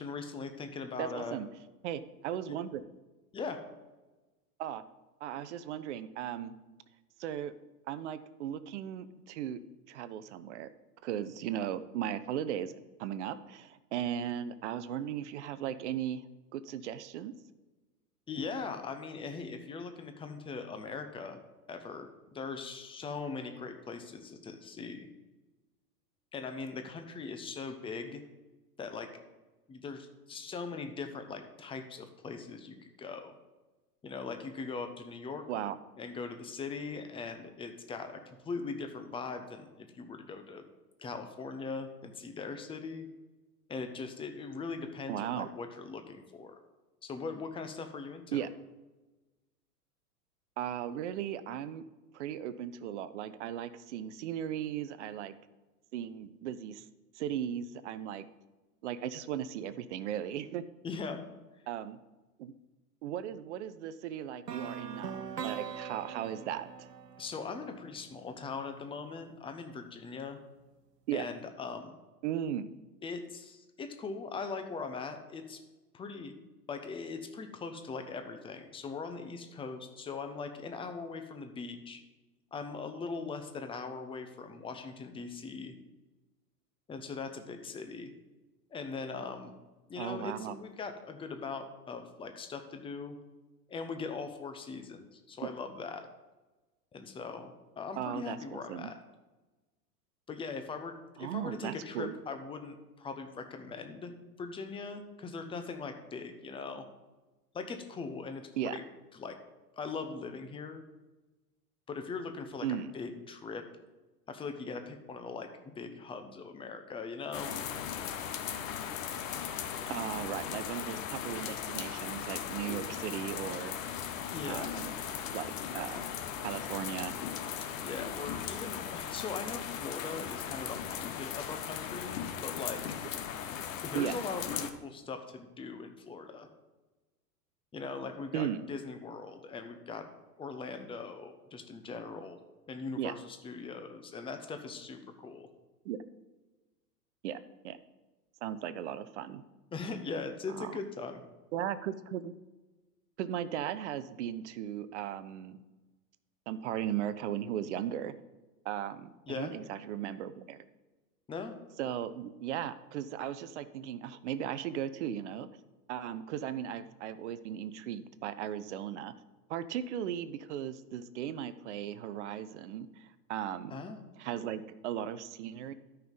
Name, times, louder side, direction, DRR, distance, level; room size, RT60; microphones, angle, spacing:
voice 1, 0.0-1.4 2.5-2.6 3.3-3.6 18.3-21.4 21.7-25.1 26.3-28.2 28.8-29.1 29.7-33.3 34.0-35.5 36.0-38.2 38.4-40.6 41.0-43.1 43.7-46.6 47.0-48.5 60.8-61.2 67.2-70.4 71.1-72.0 73.0-75.6 75.9-76.3 76.7-82.0 82.5-85.7 86.9-88.1 88.7-89.5 89.9-93.2 93.7-96.1 96.9-97.5 97.8-98.9 100.3-104.1 104.4-106.9 107.5-108.8 109.1-109.4 109.8-110.8 111.9-112.7 112.9-113.7 114.3-117.5 124.3-124.9 127.8-132.8 133.8-136.5 137.7-140.0 140.4-142.4 142.7-145.5 149.7-151.2 159.3-159.5 161.3-161.5 173.7-174.0, left 4 dB, 10° left, 7 dB, 0.8 m, -40 dB
voice 2, 1.0-1.5 1.8-2.8 4.6-4.8 5.2-6.5 7.2-7.5 7.9-9.6 9.9-10.7 11.0-12.7 13.0-16.3 16.5-17.3 35.5-35.8 45.1-45.5 48.3-48.5 50.6-51.8 52.1-55.4 55.9-56.9 57.1-58.2 58.8-60.6 61.7-62.0 62.4-62.5 63.0-66.9 71.1-71.3 72.2-72.8 90.0-90.6 95.4-95.5 98.0-98.9 101.2-102.1 108.6-108.8 112.6-112.9 119.9-123.8 124.4-124.9 125.3-126.1 126.4-127.2 133.9-134.2 138.3-138.6 143.0-143.1 145.8-146.0 147.2-147.4 147.6-147.8 148.4-149.4 150.6-150.7 151.5-152.3 153.2-155.6 156.5-158.1 158.6-160.7 161.8-165.5 165.9-169.1 169.5-173.8 174.2-175.7, right 10 dB, 45° right, 14 dB, 0.6 m, -37 dB
sound 1, 64.5-68.4, right 7 dB, 90° right, 0.6 m, -42 dB
sound 2, 117.3-134.7, left 8 dB, 55° left, 1.0 m, -38 dB
12.5 x 5.6 x 3.9 m, 1.2 s
figure-of-eight pair, 95°, 48 cm